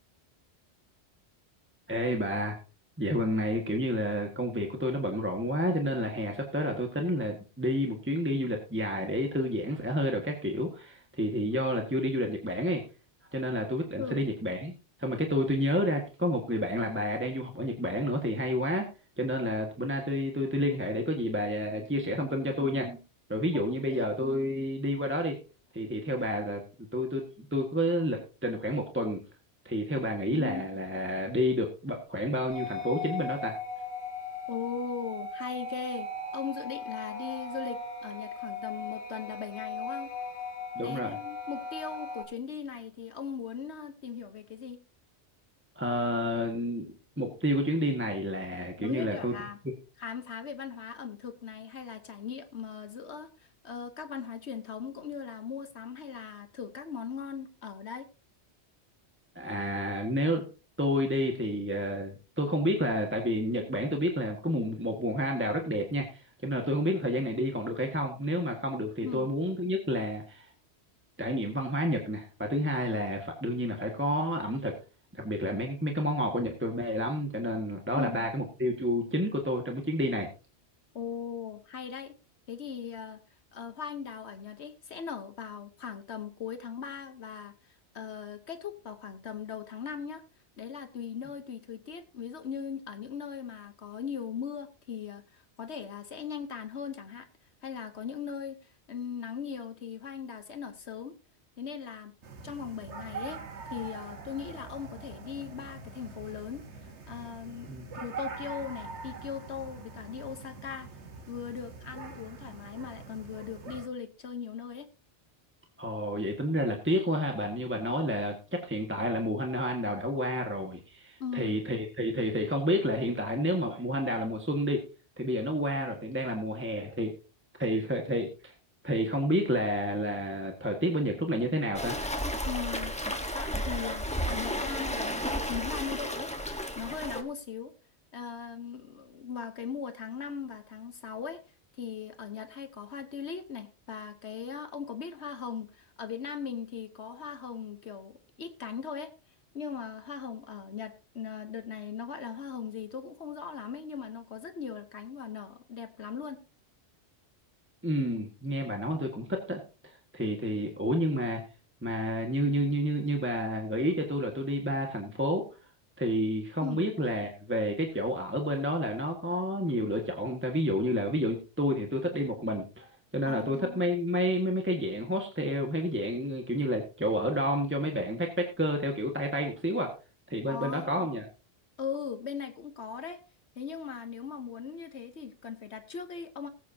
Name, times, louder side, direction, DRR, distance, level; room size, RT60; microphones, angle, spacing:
voice 1, 1.9-2.6 3.0-12.8 13.3-14.7 15.0-18.9 19.2-23.0 23.3-25.3 25.7-26.6 26.9-29.2 29.6-33.5 40.7-41.2 45.7-49.3 59.3-60.4 60.8-70.5 71.2-74.7 75.1-80.3 107.7-107.9 115.8-118.3 118.6-124.8 125.2-127.1 127.6-128.5 128.8-132.0 157.8-161.4 161.8-165.4 166.0-172.9 173.1-179.9 180.3-181.2, equal, 10° right, 2 dB, 1.6 m, -30 dB
voice 2, 30.3-30.6 34.5-36.1 36.3-40.1 40.8-44.8 48.8-49.6 50.0-58.1 69.0-69.3 77.9-78.3 80.9-82.2 82.5-83.2 83.5-90.2 90.6-97.3 97.6-101.1 101.6-102.1 102.4-103.4 103.7-110.9 111.3-114.9 121.2-121.6 132.4-136.3 136.7-137.7 138.1-141.4 141.7-149.1 149.5-156.4 166.6-166.8 173.2-173.9 180.5-181.1 181.8-183.2 183.6-186.5, left 7 dB, 75° left, 9 dB, 1.2 m, -39 dB
sound 1, 32.5-42.2, left 4 dB, 30° left, 4.8 m, -38 dB
sound 2, 102.2-113.9, right 4 dB, 75° right, 1.6 m, -44 dB
Waves surf, 131.7-137.2, equal, 5° left, 1.2 m, -33 dB
19.5 x 8.4 x 2.8 m, 0.33 s
omnidirectional pair, 1.2 m